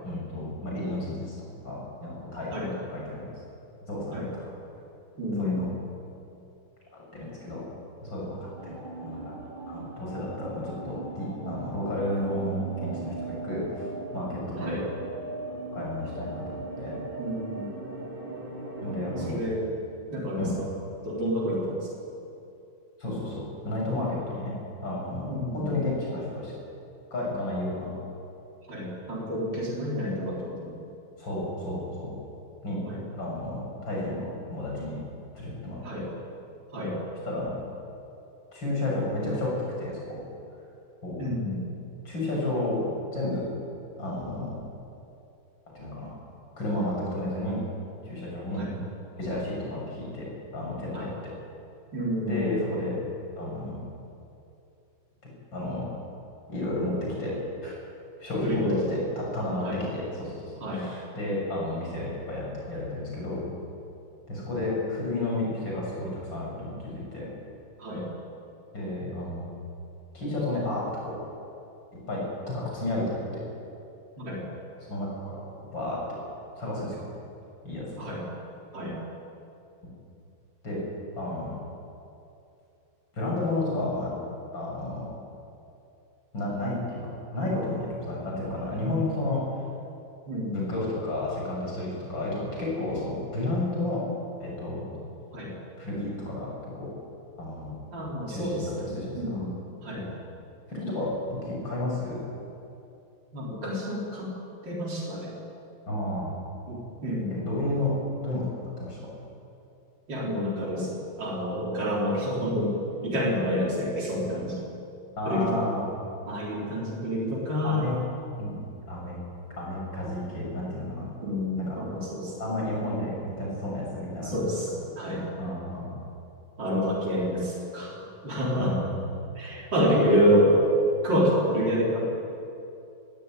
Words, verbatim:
うんとまあ、リードの人ですとか、タイトルとか書いてあります。造作とか、そういうの貼ってるんですけど、そういうの貼って、なんかどうせだったらもうちょっとディあのローカルの現地の人が行くマーケットでお買い物したいなと思って。うん、で、それ、なんかありますか？どんなとこ行ったんですか？そうそうそう、ナイトマーケットにね、あの、本当に現地の人しか行かないような。はい、観光向けじゃないナイトマーケット。そうそうそう。に、はい、あの、タイ人の友達に連れてってもらって、はい。はい。そしたら、駐車場めちゃくちゃ大きくて、そこ。うん、駐車場全部、あの、なんていうのかな、車を全く止めずに、駐車場にレジャーシートを引いて、あの、テント張って、うん、で、そこで、あの、あの、いろいろ持ってきて、食料持ってきて、た棚持ってきて、そうそうそう。はい、で、あの、店いっぱいやってやるんですけど、で、そこで古着の店がすごいたくさんあることに気づいて、はい。で、あの、T シャツをね、バーッとこう、いっぱい高く積み上げてあって、はい。その中からバーッと探すんですよ。いいやつ。はい。はい。で、あの、ブランド物とかは、あの、な、ないっていうか、ないこともないけどさ、なんていうかな、日本のその、ブックオフとかセカンドストリートとか、ああいうのって結構そのブランドの、えーとはい、古着とかが結構あのあ中心だったりするじゃないですか。はい。古着とか結構買います？まあ、昔は買ってましたね。ああ。うん。え、どういうの、どういうの買ってました？いや、もうなんか、あの、柄も基本、いかにも大学生がそんな感じ。ああ。ああいう感じの古着とか、ね。あんまり日本で売ったりそうなやつみたいな。そうです。はい。アロハ系のやつとか。まあ、結構いろいろ、クワキと古着屋とか、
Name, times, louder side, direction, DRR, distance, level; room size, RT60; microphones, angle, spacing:
voice 1, 0.0-1.4 1.6-2.7 2.9-3.3 3.9-4.2 5.3-5.7 6.9-7.6 8.0-9.3 9.7-13.9 14.1-14.8 15.7-17.0 18.8-19.4 20.4-20.6 23.0-24.5 24.8-26.5 27.1-28.0 31.2-32.1 32.6-32.8 33.1-35.0 35.3-36.1 37.2-37.6 38.5-39.5 39.8-40.2 41.0-41.2 42.0-42.8 43.1-43.4 44.0-44.5 45.7-46.1 46.6-47.7 48.0-48.7 49.2-50.3 50.5-51.1 52.3-52.9 53.4-53.8 55.5-55.8 56.5-57.3 57.6-57.7 58.2-58.6 58.9-63.4 64.3-67.3 68.7-69.5 70.1-71.1 72.1-73.2 74.8-75.4 75.7-76.0 76.6-77.0 77.6-77.8 80.6-80.8 81.2-81.5 83.1-84.1 84.5-85.1 86.3-89.4 90.5-94.0 94.4-94.8 95.8-96.5 96.7-96.9 97.4-97.7 98.3-99.4 100.0-100.1 100.7-102.2 105.9-106.4 107.3-107.9 108.2-108.5 108.8-109.1 115.2-115.8 117.6-118.0 118.4-119.2 119.6-121.1 121.6-121.8 122.4-124.3 124.7-124.8 125.4-126.0 128.6-128.9, left 1 dB, 65° left, -4 dB, 7.8 m, -32 dB
voice 2, 5.2-5.7 14.6-14.8 17.2-17.7 19.2-19.7 20.1-20.7 21.0-21.8 25.3-25.7 28.7-30.7 32.8-33.0 35.8-36.1 36.7-37.0 41.2-41.6 48.6-48.8 50.9-51.1 51.9-52.5 58.4-58.8 59.6-59.8 60.6-60.9 67.8-68.0 74.2-74.4 78.0-78.2 78.7-79.0 90.3-90.7 95.3-95.5 97.9-98.7 99.2-99.6 99.8-100.1 103.3-104.3 104.6-105.3 106.7-107.4 110.1-114.7 115.3-115.6 116.3-117.9 121.2-122.3 124.2-125.2 126.6-127.9 128.2-128.7 129.4-130.6 131.0-132.0, equal, 60° right, -5 dB, 4.6 m, -28 dB
sound 1, 8.6-19.3, right 3 dB, 80° right, 4.4 m, -38 dB
21.0 x 16.0 x 9.2 m, 2.7 s
omnidirectional pair, 2.2 m